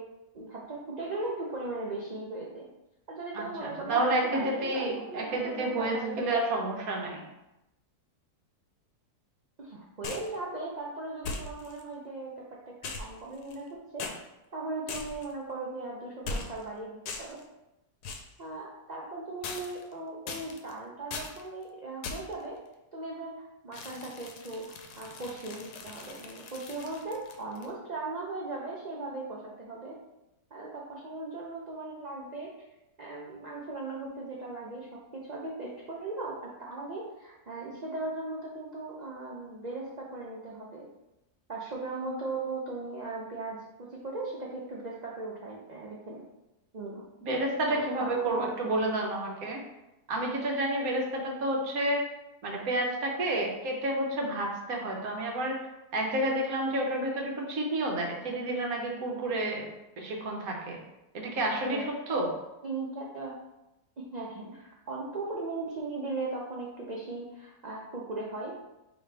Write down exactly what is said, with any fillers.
ভাতটা ফুটে গেলে একটু পরিমাণে বেশি হয়ে যায়। আর যদি একটু আচ্ছা ঘন আচ্ছা, ঘন তাহলে হয় তাহলে একদিতেই একটু একদিতেই হয়ে গেলে আর সমস্যা নাই। হ্যাঁ হয়ে যাবে, তারপরে যদি তোমার মনে হয় যে ব্যাপারটা একটু কম কমই মনে হচ্ছে, তাহলে তুমি মনে করো যে আর দুশো গ্রাম চাল বাড়িয়ে দিতে পারো। আহ, তারপর তুমি আহ, ওই ডালটা যখনই আহ, হয়ে যাবে, তুমি এবার মাটনটাকে একটু আহ, কষিয়ে নিতে হবে। মানে কষিয়ে বলতে অলমোস্ট রান্না হয়ে যাবে সেইভাবেই কষাতে হবে। আহ, তা কষানোর জন্য তোমার লাগবে আহ, মাংস রান্না করতে যেটা লাগে সবকিছু আগে পেস্ট করে নাও, আর তার আগে আহ, ইসে দেওয়ার জন্য তো কিন্তু আহ বেরেস্তা করে নিতে হবে। পাঁচশো গ্রাম মতো তুমি আহ, পেঁয়াজ কুচি করে সেটাকে একটু বেরেস্তা করে উঠাই আহ, রেখে নিও। বেরেস্তাটা কিভাবে তারপর করবো একটু বলে দাও না আমাকে। আমি যেটা জানি বেরেস্তাটা তো হচ্ছে মানে পেঁয়াজটাকে কেটে হচ্ছে ভাজতে হয়, তো আমি আবার এক জায়গায় দেখলাম যে ওটার ভিতরে একটু চিনিও দেয়, চিনি দিলে নাকি কুরকুরে বেশিক্ষণ থাকে। এটা কি আসলেই হ্যাঁ, সত্য? চিনিটা দেওয়া, হ্যাঁ হ্যাঁ, অল্প পরিমাণে চিনি দিলে তখন একটু বেশি আহ কুরকুরে হয়।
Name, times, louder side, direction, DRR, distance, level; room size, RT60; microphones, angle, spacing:
voice 1, 0.0-2.7 3.1-6.4 9.6-14.1 14.5-17.4 18.4-22.6 22.9-30.0 30.5-32.5 33.0-40.9 41.5-46.3 46.7-47.0 47.7-48.5 49.0-49.1 61.6-61.8 62.6-63.3 64.1-68.6, right 2 dB, 90° right, -3 dB, 0.3 m, -38 dB
voice 2, 3.3-7.2 47.2-49.6 50.1-52.0 52.4-55.6 55.9-59.7 60.0-60.8 61.1-62.3, right 1 dB, 70° right, 0 dB, 1.2 m, -30 dB
sound 1, 10.0-10.4 11.2-11.8 12.8-13.7 14.0-14.2 14.9-15.3 16.3-16.7 17.1-17.4 18.0-18.3 19.4-19.9 20.3-20.7 21.1-21.4 22.0-22.4 23.7-27.7, left 4 dB, 85° left, 1.1 m, -40 dB
5.1 x 3.1 x 3.3 m, 0.93 s
omnidirectional pair, 1.6 m